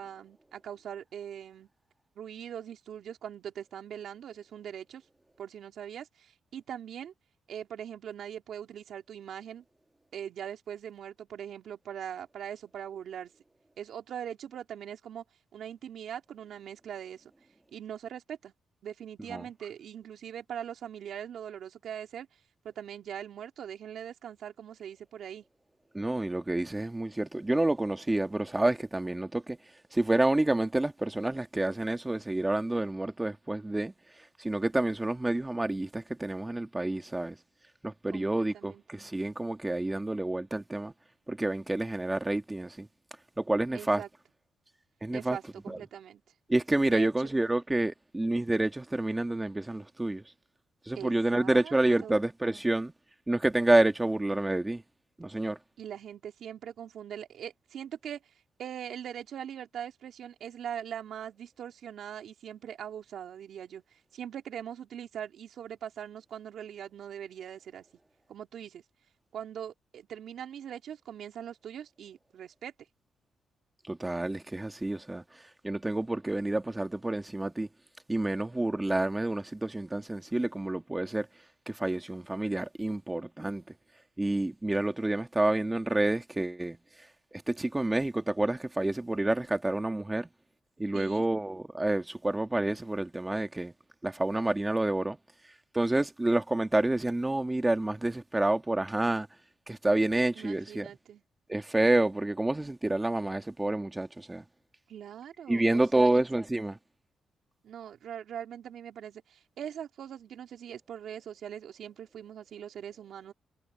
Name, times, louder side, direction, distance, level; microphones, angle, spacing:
voice 1, 0.0-1.7 2.1-5.0 5.4-7.1 7.5-9.6 10.1-13.3 13.8-15.2 15.5-17.3 17.7-18.5 18.8-22.3 22.6-25.4 38.1-38.8 43.7-44.1 45.1-46.2 46.9-47.3 50.9-51.7 52.0-52.2 55.8-58.2 58.6-67.9 68.3-68.8 69.3-72.7 90.9-91.2 100.3-101.2 104.9-106.2 107.6-113.3, right 9 dB, 70° right, 3.0 m, -41 dB
voice 2, 25.9-29.6 29.9-33.9 34.4-37.4 37.8-40.9 41.3-42.9 43.4-44.0 45.0-45.4 45.7-45.8 46.5-50.2 50.9-52.9 53.3-54.8 55.2-55.6 73.9-75.2 75.6-77.7 78.1-81.3 81.7-83.6 84.2-86.8 87.3-90.3 90.8-93.7 94.0-95.2 95.7-99.3 99.7-100.9 101.5-104.4 105.5-106.8, right 2 dB, 15° right, 1.6 m, -28 dB
cardioid pair, 95°, 0 cm